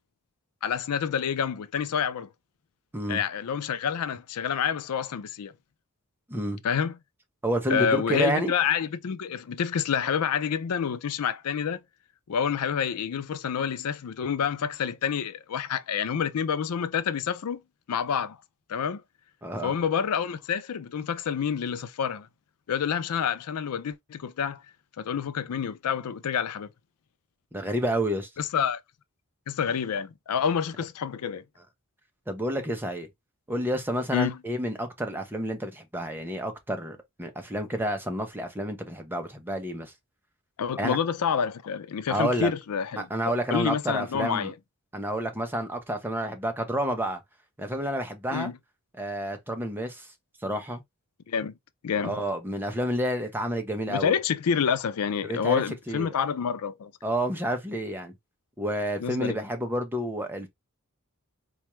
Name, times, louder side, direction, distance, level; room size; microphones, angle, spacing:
voice 1, 0.6-2.3 3.1-5.5 6.6-7.0 7.7-11.8 12.3-17.6 17.9-18.4 18.7-19.0 19.6-22.3 22.7-24.6 25.0-26.7 28.4-28.8 29.5-31.4 34.1-34.4 40.6-43.1 43.5-44.5 48.3-48.6 51.3-51.5 51.8-52.1 53.9-56.9 59.0-59.4, left 7 dB, 85° left, 0.4 m, -28 dB
voice 2, 6.3-6.6 7.4-8.5 19.4-19.7 27.5-28.3 32.3-33.1 33.5-39.9 40.8-41.0 42.1-42.5 43.0-44.5 44.9-47.2 47.6-48.5 48.9-50.1 50.4-50.8 52.0-54.2 55.2-55.6 55.9-56.1 57.0-58.1 58.6-60.5, equal, 10° right, 0.6 m, -29 dB
4.2 x 2.3 x 3.0 m
head